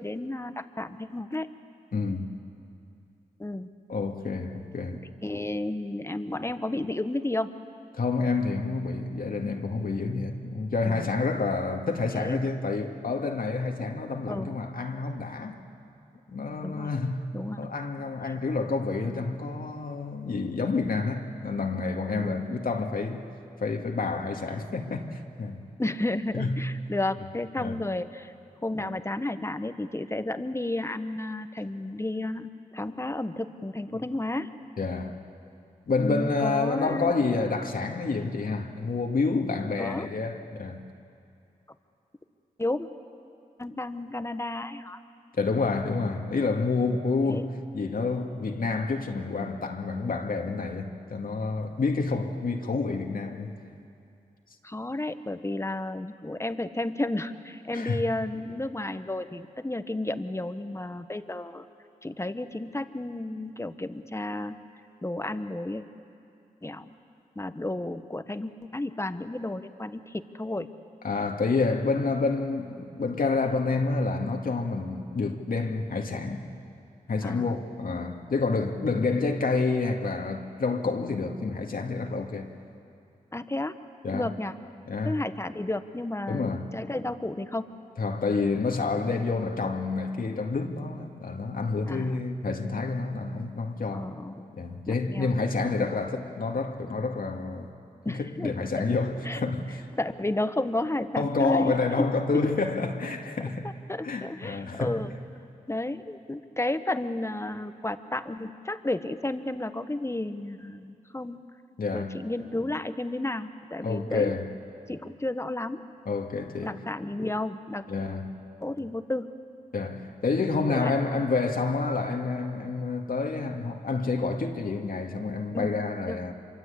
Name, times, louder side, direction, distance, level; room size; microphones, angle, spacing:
voice 1, 0.0-1.5 3.4-3.7 4.9-7.5 10.8-11.1 12.1-12.4 14.3-14.6 16.6-16.9 17.3-17.6 22.2-22.4 25.8-28.3 28.6-34.5 36.0-37.1 39.8-40.1 42.6-42.9 43.6-45.0 47.3-47.4 54.6-61.6 62.0-64.6 65.0-65.8 66.6-67.0 67.3-70.7 77.2-77.6 83.3-83.8 84.1-84.6 85.0-87.7 91.9-92.2 93.9-94.4 94.9-95.4 95.8-95.9 98.0-98.5 99.2-99.4 99.9-101.8 102.3-102.5 103.9-105.1 105.7-111.4 111.9-114.3 114.9-115.8 116.6-117.8 118.6-119.3 120.7-120.9 125.5-125.7 126.1-126.2, left 2 dB, 15° left, 1.3 m, -32 dB
voice 2, 1.9-2.3 3.9-5.0 7.9-15.6 16.3-23.2 23.6-25.7 26.3-26.7 27.6-27.7 34.8-35.2 35.9-40.8 45.4-53.5 57.7-58.0 71.0-76.5 77.1-82.5 84.0-84.3 84.9-85.2 86.3-86.7 88.0-94.1 94.5-97.7 98.1-99.9 101.2-103.8 104.0-105.0 111.8-112.2 113.8-114.5 116.1-116.8 117.9-118.4 119.7-126.3, left 4 dB, 65° left, 2.1 m, -29 dB
26.0 x 24.0 x 8.4 m
cardioid pair, 45°, 16 cm